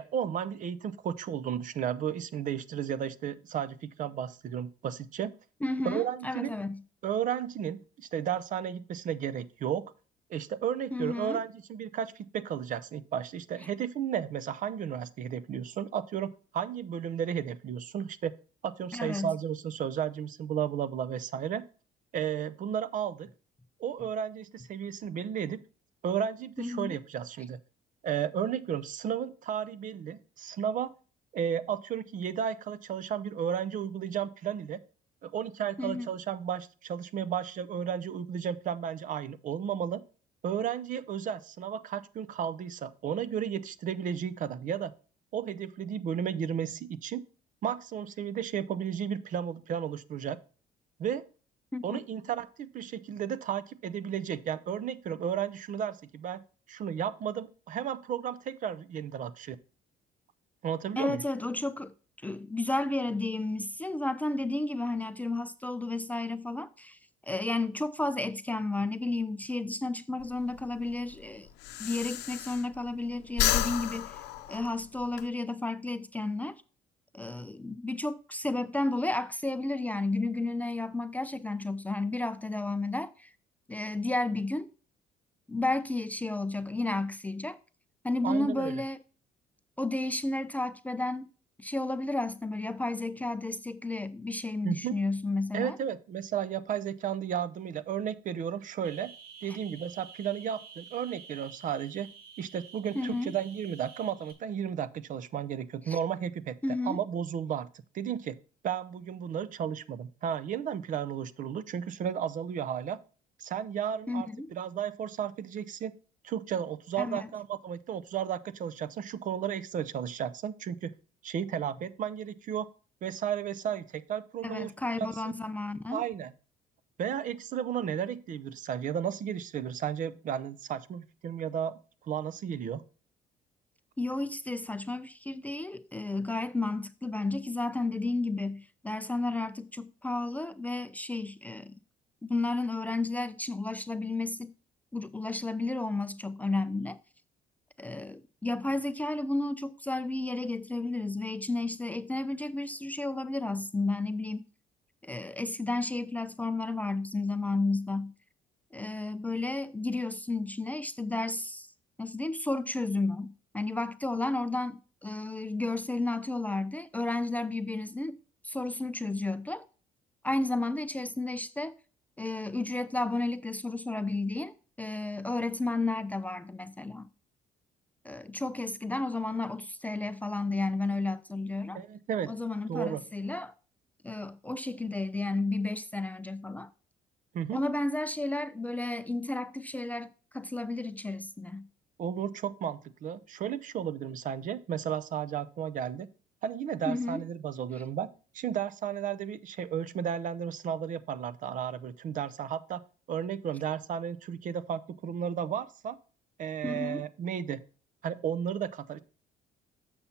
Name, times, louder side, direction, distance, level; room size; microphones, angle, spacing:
voice 1, 0.0-5.3 5.8-6.5 7.0-9.9 10.3-18.3 18.6-21.6 22.1-23.3 23.8-25.6 26.0-27.6 28.0-30.9 31.3-34.8 35.2-40.0 40.4-44.9 45.3-47.2 47.6-50.4 51.0-51.3 51.8-56.4 56.7-59.6 60.6-61.2 88.2-88.7 94.6-94.9 95.5-99.1 99.4-102.1 102.4-106.6 106.9-107.7 107.9-108.3 108.6-113.0 113.4-115.9 116.2-120.9 121.2-122.7 123.0-124.7 125.0-125.3 125.9-126.3 127.0-131.8 132.0-132.8 181.7-182.3 182.7-183.0 187.3-187.6 192.0-196.1 196.4-198.1 198.3-202.8 203.1-206.0 206.4-207.6 208.0-209.0, right 9 dB, 50° right, 0.5 m, -33 dB
voice 2, 5.6-6.8 10.9-11.4 18.9-19.3 26.6-27.0 35.8-36.1 51.7-52.0 61.0-61.9 62.2-67.0 67.3-71.5 71.8-74.2 74.5-76.6 77.1-83.3 83.7-84.7 85.5-87.6 88.0-89.0 89.8-91.3 91.6-95.8 102.9-103.3 105.9-106.0 106.6-107.0 114.1-114.5 117.0-117.3 124.4-126.0 134.0-141.7 142.2-144.5 144.9-147.0 147.8-154.4 155.0-158.1 158.7-161.7 162.0-168.2 168.4-169.6 170.2-171.7 172.2-177.1 178.0-181.8 182.3-183.5 184.0-186.7 187.5-191.7 196.9-197.2 206.6-207.0, left 2 dB, 10° left, 0.4 m, -32 dB
Breathing, 70.2-73.0 73.3-75.2, left 12 dB, 90° left, 0.6 m, -32 dB
sound 1, 98.8-104.3, right 6 dB, 65° right, 1.6 m, -50 dB
7.0 x 5.6 x 4.2 m
cardioid pair, 110°, 17 cm